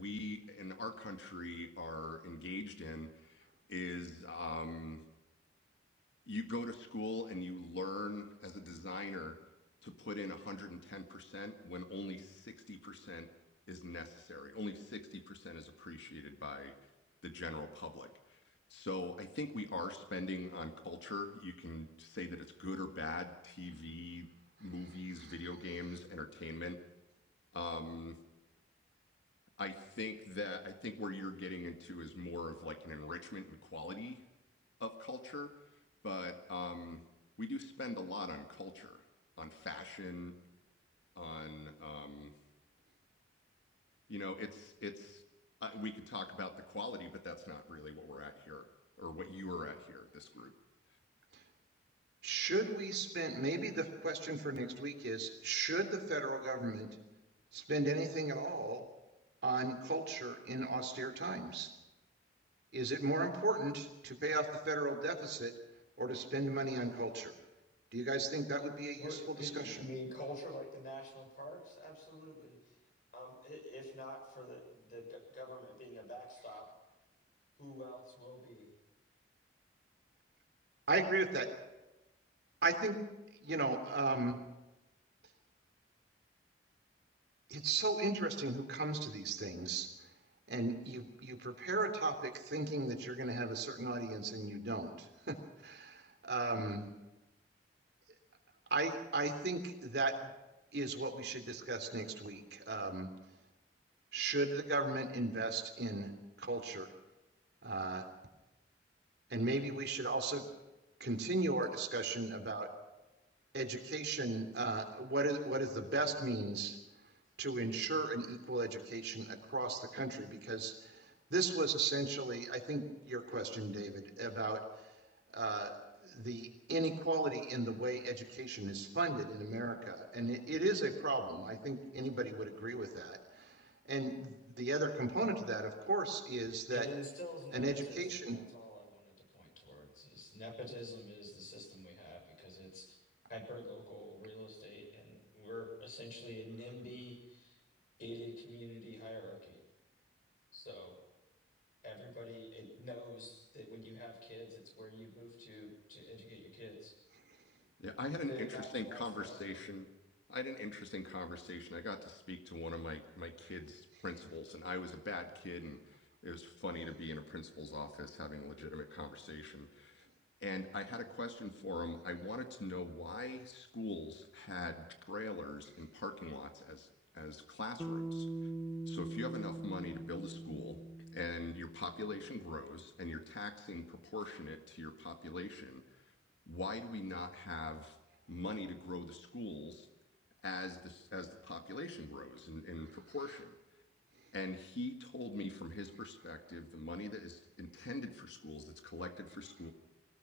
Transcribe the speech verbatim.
we in our country are engaged in is um, you go to school and you learn as a designer to put in one hundred ten percent when only sixty percent is necessary. Only sixty percent is appreciated by the general public. So I think we are spending on culture. You can say that it's good or bad, T V, movies, video games, entertainment. Um, I think that, I think where you're getting into is more of like an enrichment and quality of culture, but um, we do spend a lot on culture, on fashion, on, um, you know, it's, it's, uh, we could talk about the quality, but that's not really what we're at here, or what you are at here, this group. Should we spend, maybe the question for next week is, should the federal government spend anything at all on culture in austere times? Is it more important to pay off the federal deficit or to spend money on culture? Do you guys think that would be a useful discussion? You mean culture like the national parks? Absolutely. Um, if not for the, the government being a backstop, who else will be? I agree with that. I think, you know, um, it's so interesting who comes to these things, and you, you prepare a topic thinking that you're going to have a certain audience and you don't. um, I, I think that is what we should discuss next week. Um, should the government invest in culture? Uh, and maybe we should also continue our discussion about education. Uh, what is, what is the best means to ensure an equal education across the country? Because this was essentially, I think your question, David, about uh, the inequality in the way education is funded in America. And it, it is a problem. I think anybody would agree with that. And the other component to that, of course, is that an education... That's all I wanted to point towards. Is nepotism is the system we have because it's hyper-local real estate, and we're essentially a NIMBY gated community hierarchy. So everybody it knows that when you have kids, it's where you move to to educate your kids. Yeah, I had an interesting conversation. I had an interesting conversation. I got to speak to one of my, my kids' principals, and I was a bad kid, and it was funny to be in a principal's office having a legitimate conversation. And I had a question for him. I wanted to know why schools had trailers in parking lots as, as classrooms. So if you have enough money to build a school, and your population grows, and you're taxing proportionate to your population, why do we not have money to grow the schools as the, as the population grows in, in proportion? And he told me from his perspective, the money that is intended for schools, that's collected for school,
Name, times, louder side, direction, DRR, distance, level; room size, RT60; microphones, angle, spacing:
voice 1, 0.0-5.0 6.3-9.4 9.8-13.3 13.7-16.7 17.2-18.4 18.7-24.3 24.6-26.8 27.5-28.2 29.6-34.2 34.8-35.5 36.0-37.0 37.4-39.0 39.4-40.3 41.2-42.3 44.1-45.2 45.6-48.7 49.0-50.5 157.8-159.9 160.3-170.1 170.4-176.9 177.1-178.5 178.9-180.8 181.1-186.0 186.5-188.0 188.3-189.9 190.4-193.5 194.3-199.7, left 2 dB, 80° left, 7 dB, 1.7 m, -43 dB
voice 2, 52.2-56.9 57.5-58.8 59.4-61.7 62.7-65.5 66.0-67.3 67.9-69.8 80.9-81.5 82.6-82.9 83.4-84.4 87.5-89.9 90.5-95.3 95.6-96.9 98.7-100.3 100.7-103.1 104.1-106.1 106.4-106.9 107.6-108.0 109.3-110.4 111.0-112.7 113.5-116.8 117.4-124.6 125.3-133.6 133.9-136.9 137.5-138.4, right 2 dB, 65° right, 5 dB, 3.3 m, -36 dB
voice 3, 69.0-72.8 73.1-76.7 77.6-78.7 136.7-143.0 143.3-147.6 148.0-149.6 150.5-151.0 151.8-157.0 158.3-159.6, left 1 dB, 45° left, 2 dB, 7.1 m, -48 dB
Bass guitar, 177.8-182.2, right 2 dB, ahead, 1.5 m, -43 dB
24.0 x 18.5 x 6.2 m, 1.0 s
head